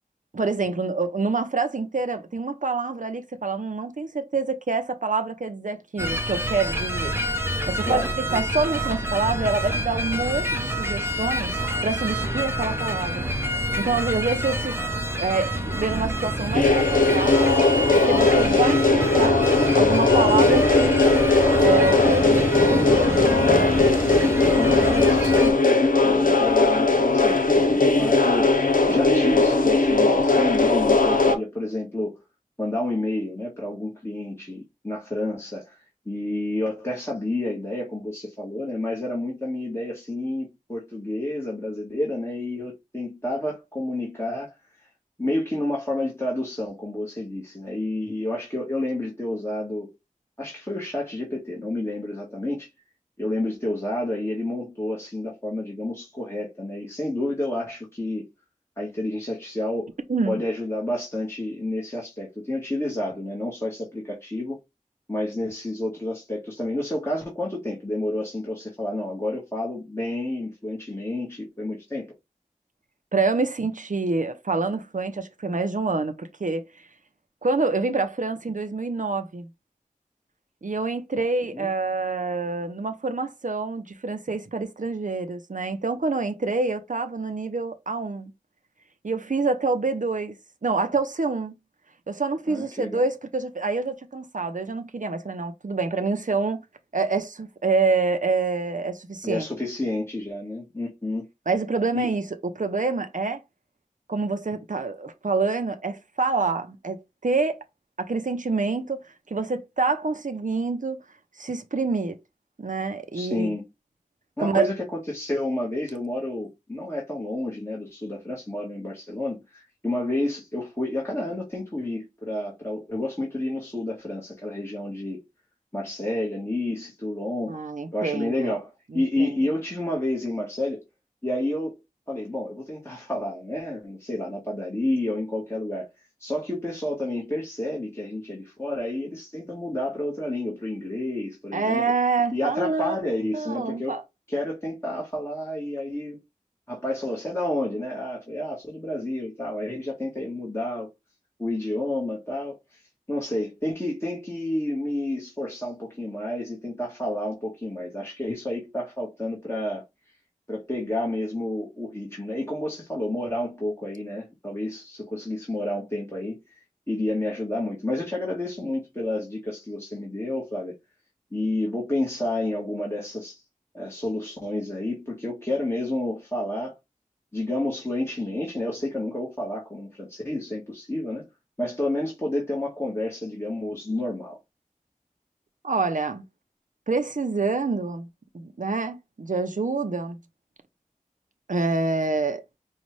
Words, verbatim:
Por exemplo, nu- numa frase inteira, tem uma palavra ali que você fala, "Hum, não tenho certeza que essa palavra quer dizer aquilo que eu quero dizer." Você pode clicar somente nessa palavra e ela vai te dar um monte de sugestões para substituir aquela palavra. Então, às vezes, você se é, vê numa situação mais complicada, porque você vai encontrar alguma palavra que por exemplo, mandar um e-mail, né, para algum cliente na França, e eu até sabia a ideia, como você falou, né, mas era muito a minha ideia assim, portuguesa, brasileira, né, e eu tentava comunicar meio que numa forma de tradução, como você disse, né, e eu acho que eu, eu lembro de ter usado, acho que foi o Chat G P T, não me lembro exatamente, eu lembro de ter usado, aí ele montou assim da forma, digamos, correta, né, e sem dúvida eu acho que a inteligência artificial Hum. pode ajudar bastante nesse aspecto. Eu tenho utilizado, né, não só esse aplicativo, mas nesses outros aspectos também. No seu caso, quanto tempo demorou assim para você falar, não, agora eu falo bem, fluentemente, foi muito tempo? Para eu me sentir falando fluente, acho que foi mais de um ano, porque quando eu vim para a França em dois mil e nove, e eu entrei Ok. uh, numa formação de francês para estrangeiros, né? Então, quando eu entrei, eu estava no nível A um. E eu fiz até o B dois. Não, até o C um. Eu só não fiz Ah, o C dois porque eu já, aí eu já tinha cansado, eu já não queria mais. Falei, não, tudo bem, para mim o C um é, é, é, é, é suficiente. É suficiente já, né? Uhum. Mas o problema é isso. O problema é, como você está falando, é falar, é ter aquele sentimento que você está conseguindo se exprimir, né? E Sim. Uma como coisa que aconteceu uma vez, eu moro, não é tão longe, né, do sul da França, moro em Barcelona, e uma vez eu fui, e a cada ano eu tento ir para, eu gosto muito de ir no sul da França, aquela região de Marselha, Nice, Toulon, ah, eu acho bem legal. E, e, e eu tive uma vez em Marselha, e aí eu falei, bom, eu vou tentar falar, né, sei lá, na padaria ou em qualquer lugar. Só que o pessoal também percebe que a gente é de fora, aí eles tentam mudar para outra língua, para o inglês, por exemplo, é, e atrapalha isso, não, né, porque eu quero tentar falar, e aí o rapaz falou, você é da onde, né? Ah, eu falei, ah, sou do Brasil e tal. Aí ele já tenta mudar o, o idioma e tal. Não sei, tem que, tem que me esforçar um pouquinho mais e tentar falar um pouquinho mais. Acho que é isso aí que está faltando para para pegar mesmo o ritmo, né? E como você falou, morar um pouco aí, né? Talvez se eu conseguisse morar um tempo aí, iria me ajudar muito. Mas eu te agradeço muito pelas dicas que você me deu, Flávia, e vou pensar em alguma dessas É, soluções aí, porque eu quero mesmo falar, digamos, fluentemente, né? Eu sei que eu nunca vou falar como um francês, isso é impossível, né? Mas pelo menos poder ter uma conversa, digamos, normal. Olha, precisando, né, de ajuda, é,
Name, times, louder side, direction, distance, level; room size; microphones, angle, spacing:
voice 1, 0.3-7.1 7.7-11.5 11.8-13.3 13.8-14.8 15.2-17.5 17.9-19.4 19.7-21.3 21.6-23.7 60.1-60.4 73.1-76.6 77.4-79.5 80.6-88.3 89.0-90.4 90.6-91.5 92.1-96.6 96.9-99.4 101.5-102.2 102.6-103.4 104.1-107.6 108.0-109.0 109.3-111.0 111.4-112.2 112.6-113.5 114.4-114.7 127.5-128.5 128.9-129.3 141.5-143.0 143.3-144.0 185.6-186.2 186.9-188.1 188.3-190.2 191.5-192.4, right 3 dB, 70° right, 0.7 m, -26 dB
sound 1, 6.0-25.5, equal, 15° right, 0.7 m, -27 dB
sound 2, 16.5-31.3, left 3 dB, 85° left, 0.7 m, -19 dB
voice 2, 24.6-32.2 32.6-35.8 36.0-44.5 45.2-49.9 50.4-52.7 53.2-58.3 58.8-59.9 60.2-64.6 65.1-72.1 81.5-81.7 92.5-93.0 99.2-101.3 101.9-102.1 113.1-113.6 114.4-125.2 125.7-127.6 127.9-130.8 131.2-131.8 132.1-135.8 136.2-141.9 142.3-144.0 144.3-146.2 146.7-150.9 151.4-152.6 153.1-159.8 160.5-170.7 171.3-173.4 173.7-176.7 177.3-181.2 181.6-184.4, left 1 dB, 20° left, 1.5 m, -30 dB
5.3 x 2.4 x 3.1 m
wide cardioid pair, 45°, 14 cm